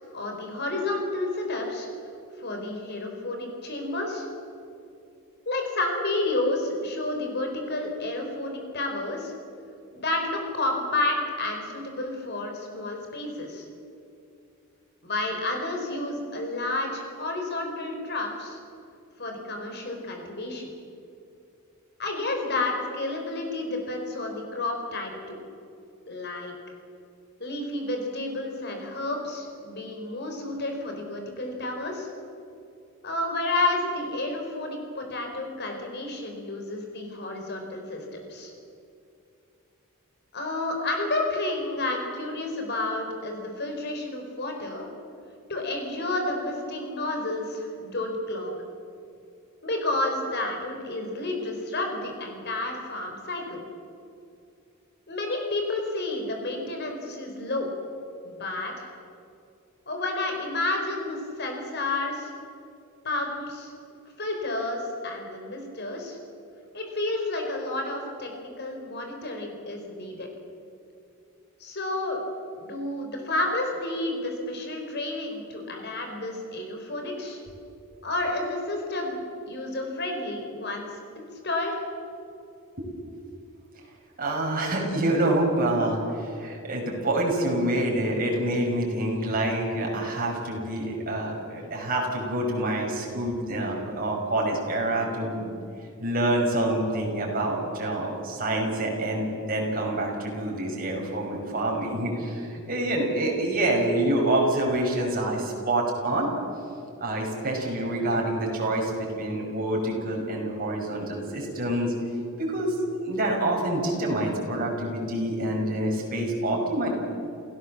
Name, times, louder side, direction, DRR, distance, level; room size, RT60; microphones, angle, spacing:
voice 1, 0.1-1.9 2.4-4.2 5.5-9.3 9.9-13.7 15.0-18.6 19.2-20.7 22.0-25.4 26.1-26.5 27.4-32.1 33.0-38.5 40.3-44.9 45.5-48.5 49.6-53.6 55.1-57.7 58.2-58.9 59.9-62.3 63.0-63.7 64.2-66.2 66.7-70.3 71.6-72.2 72.6-77.4 78.0-80.9 81.2-81.8, left 2 dB, 50° left, 2 dB, 4.7 m, -30 dB
voice 2, 84.2-95.5 96.0-106.3 107.0-111.9 112.4-112.8 113.0-116.9, right 1 dB, 45° right, -1 dB, 5.7 m, -27 dB
29.5 x 16.0 x 7.3 m, 2.6 s
head